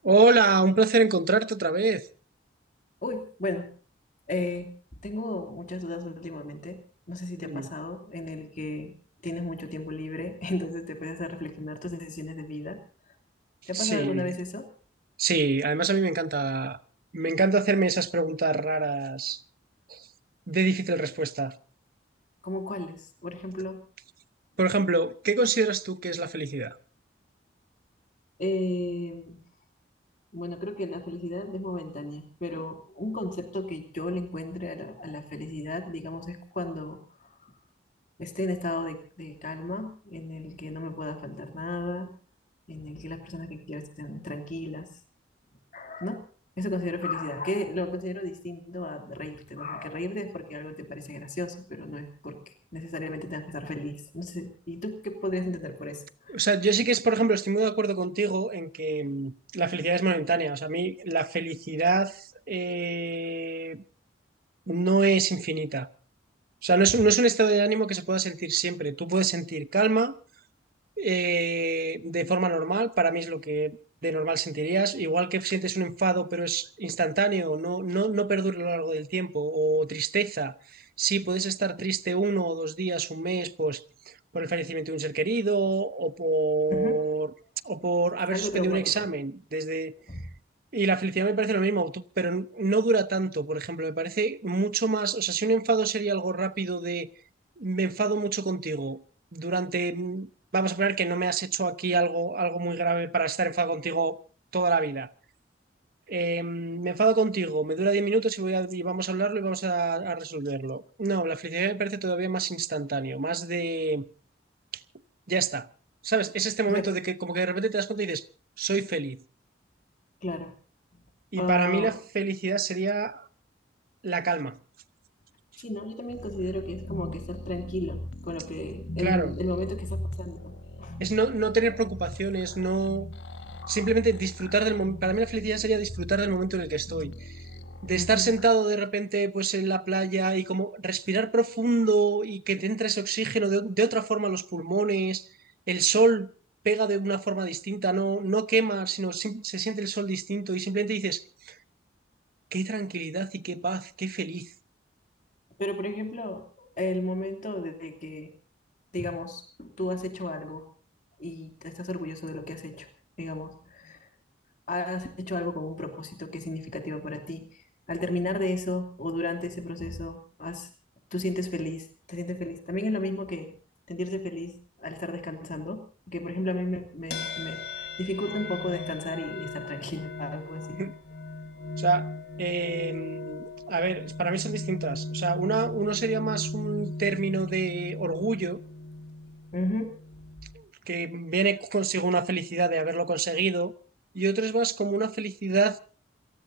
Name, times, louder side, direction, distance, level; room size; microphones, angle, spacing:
voice 1, 0.0-2.0 7.4-7.7 13.7-14.3 15.2-16.8 17.1-19.4 19.9-20.0 20.5-21.5 24.6-26.8 56.3-63.8 64.7-65.9 66.6-70.1 71.0-73.8 74.0-83.8 84.3-87.3 87.6-89.9 90.7-97.1 97.6-99.0 99.3-100.3 100.5-104.2 104.5-105.1 106.1-114.0 115.3-115.7 116.0-118.2 118.6-119.2 121.3-123.3 124.0-124.6 129.0-129.3 131.0-133.1 133.7-137.1 137.8-145.2 145.7-146.3 146.6-151.5 152.5-154.5 180.8-180.9 181.8-182.1 182.4-188.6 190.9-193.7 194.1-195.8, right 3 dB, 55° right, 1.0 m, -26 dB
voice 2, 3.0-3.7 4.3-4.7 5.0-6.8 7.1-8.9 9.2-12.8 13.7-14.7 22.4-23.8 28.4-29.4 30.3-37.5 38.2-42.1 42.7-44.9 45.7-46.2 46.6-56.5 86.7-87.0 88.3-89.1 90.1-90.3 116.7-116.9 120.2-120.5 120.9-121.0 121.4-122.0 125.6-131.0 137.9-138.3 155.6-158.3 158.9-160.6 161.2-162.9 163.2-164.1 164.7-170.7 171.1-173.5 173.9-180.8 189.5-189.9, left 1 dB, 45° left, 2.8 m, -34 dB
sound 1, 126.1-138.6, left 1 dB, 85° left, 1.7 m, -39 dB
sound 2, 177.1-190.6, left 2 dB, 60° left, 1.3 m, -37 dB
28.0 x 18.0 x 2.7 m
head